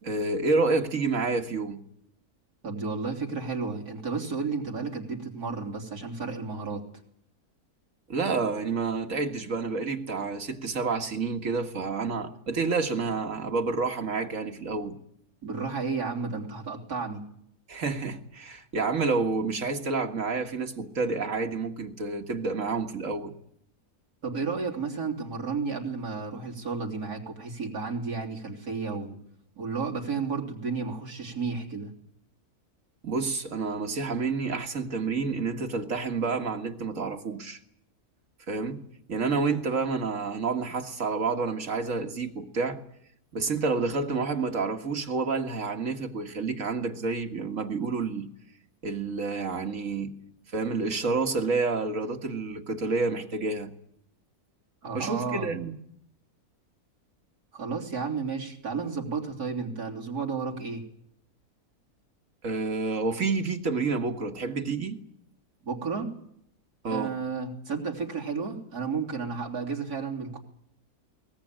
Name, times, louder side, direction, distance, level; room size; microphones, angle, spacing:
voice 1, 0.0-1.8 8.1-14.9 17.7-23.3 33.0-37.6 38.5-38.8 39.1-42.8 43.3-48.3 48.8-50.2 50.5-53.7 54.9-55.7 62.4-65.0 66.8-67.1, right 4 dB, 60° right, 2.1 m, -29 dB
voice 2, 2.6-6.8 15.4-17.2 24.2-29.2 29.6-31.9 54.8-55.6 57.5-60.8 65.6-66.1 66.9-70.4, right 4 dB, 90° right, 3.9 m, -32 dB
22.0 x 19.5 x 9.0 m
omnidirectional pair, 1.6 m